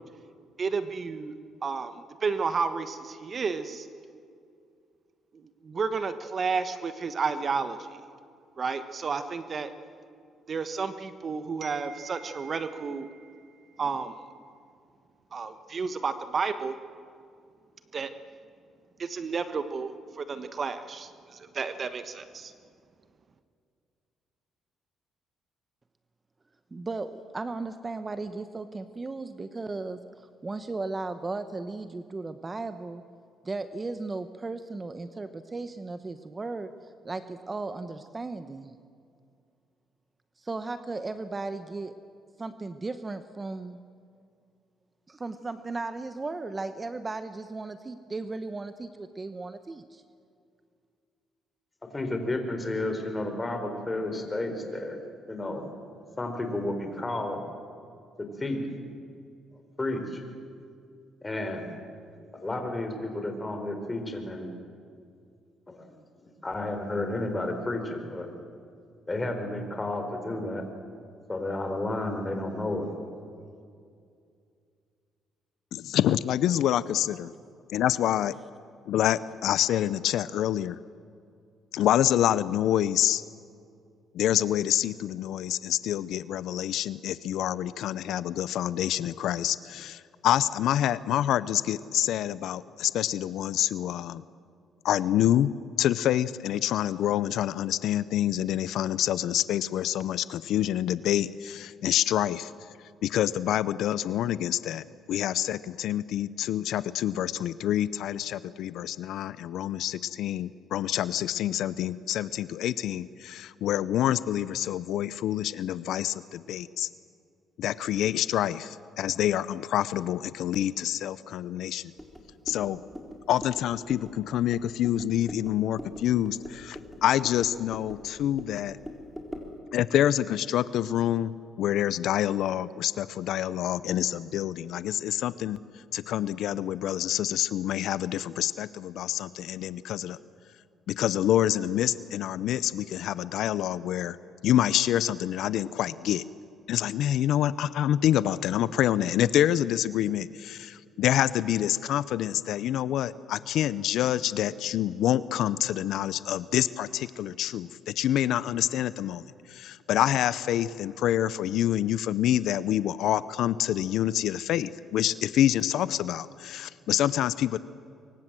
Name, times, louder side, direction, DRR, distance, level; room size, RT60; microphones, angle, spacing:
voice 1, 0.6-1.3 1.6-3.9 5.3-7.8 8.6-9.7 10.5-13.2 13.8-14.2 15.3-16.7 17.9-18.1 19.0-22.5, right 5 dB, 40° right, 10 dB, 1.3 m, -31 dB
voice 2, 26.7-33.0 33.4-36.7 37.0-38.7 40.4-41.9 42.4-43.8 45.1-50.0, right 3 dB, 25° right, 10 dB, 1.0 m, -36 dB
voice 3, 51.9-55.0 55.3-55.6 56.2-57.4 58.4-58.6 59.8-60.2 61.2-61.7 62.3-64.5 65.7-65.9 66.4-68.3 69.1-70.6 71.3-72.9, left 2 dB, 20° left, 5 dB, 4.2 m, -31 dB
voice 4, 75.7-77.3 77.7-78.3 78.9-80.8 81.7-83.2 84.1-94.2 94.8-95.5 95.8-102.5 103.0-116.9 117.6-121.8 122.5-122.8 123.3-128.8 129.7-131.3 131.6-135.6 135.9-140.2 140.9-144.2 144.4-146.2 146.7-167.6, left 11 dB, 75° left, 17 dB, 0.6 m, -27 dB
sound 1, 122.0-129.6, left 1 dB, ahead, 4.0 m, -43 dB
24.5 x 23.5 x 7.6 m, 2.4 s
cardioid pair, 105°, 0 cm